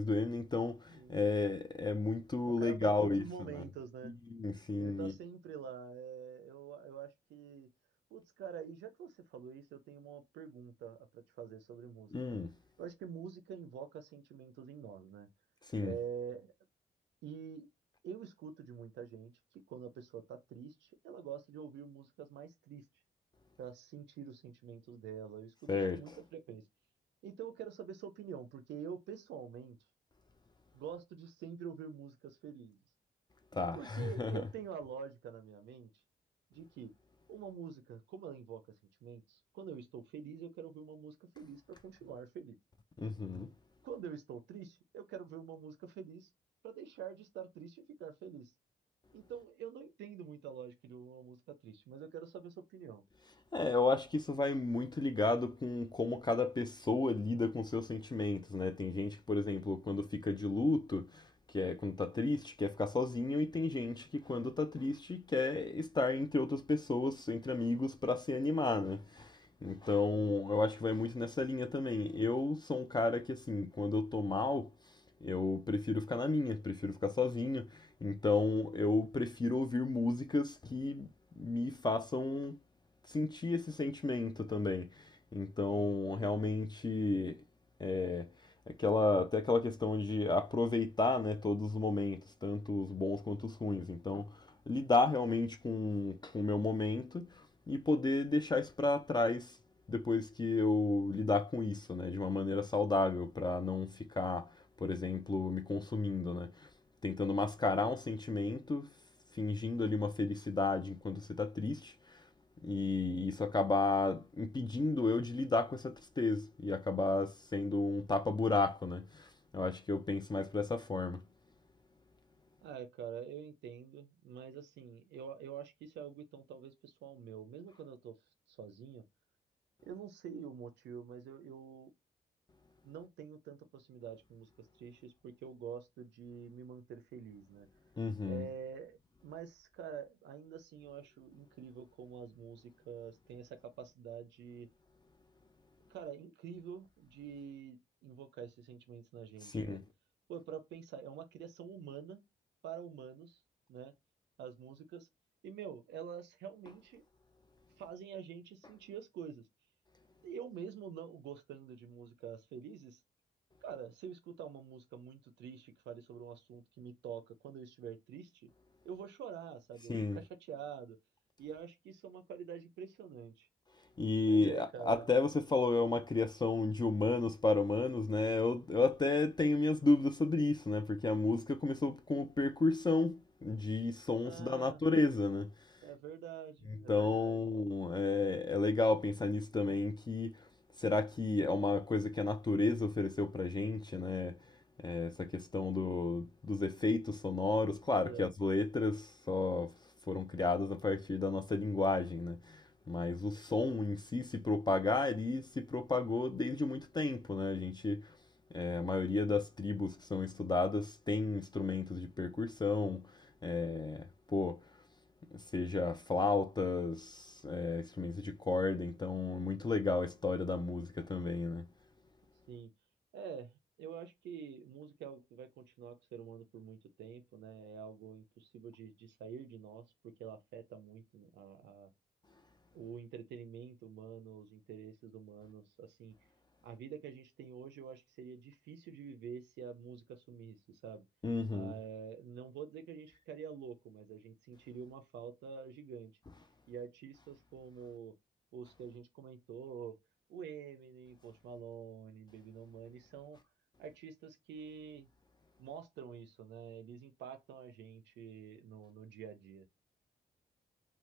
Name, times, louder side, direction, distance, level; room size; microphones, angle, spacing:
voice 1, 0.0-3.6 4.3-5.1 12.1-12.5 15.7-15.9 25.7-26.0 33.5-34.4 43.0-43.5 53.5-61.3 61.5-74.7 75.2-81.1 81.4-82.6 83.1-87.4 87.8-88.3 88.7-94.4 94.7-99.6 99.9-104.5 104.8-106.7 107.0-108.9 109.3-112.2 112.6-121.2 138.0-138.5 149.5-149.8 169.9-170.2 174.0-185.5 186.9-190.5 190.8-194.4 194.8-199.7 200.1-208.2 208.5-214.6 215.3-221.7 241.2-241.7, left 3 dB, 25° left, 0.4 m, -33 dB
voice 2, 0.9-1.3 2.5-4.1 4.8-7.7 8.1-12.2 12.8-15.3 15.8-16.5 17.2-17.7 18.0-22.8 23.6-26.7 27.2-29.8 30.7-32.8 33.7-35.9 36.5-36.9 37.3-38.6 39.0-42.6 43.8-46.3 46.6-48.5 49.1-53.0 70.1-70.3 85.7-86.0 122.6-128.2 128.5-129.1 129.8-131.9 132.8-137.7 138.3-144.7 145.9-149.8 150.3-152.2 152.6-153.4 153.7-153.9 154.4-155.1 155.4-157.0 157.8-159.5 160.2-163.0 163.6-168.5 168.8-171.0 171.4-173.5 174.3-175.1 184.2-184.8 185.8-187.4 198.0-198.3 222.5-222.7 223.1-231.9 232.7-236.2 236.6-241.1 241.5-246.1 246.7-248.1 248.5-250.0 250.3-253.4 253.8-255.1 255.6-259.7, right 7 dB, 85° right, 0.4 m, -47 dB
2.8 x 2.1 x 3.1 m
supercardioid pair, 45°, 18 cm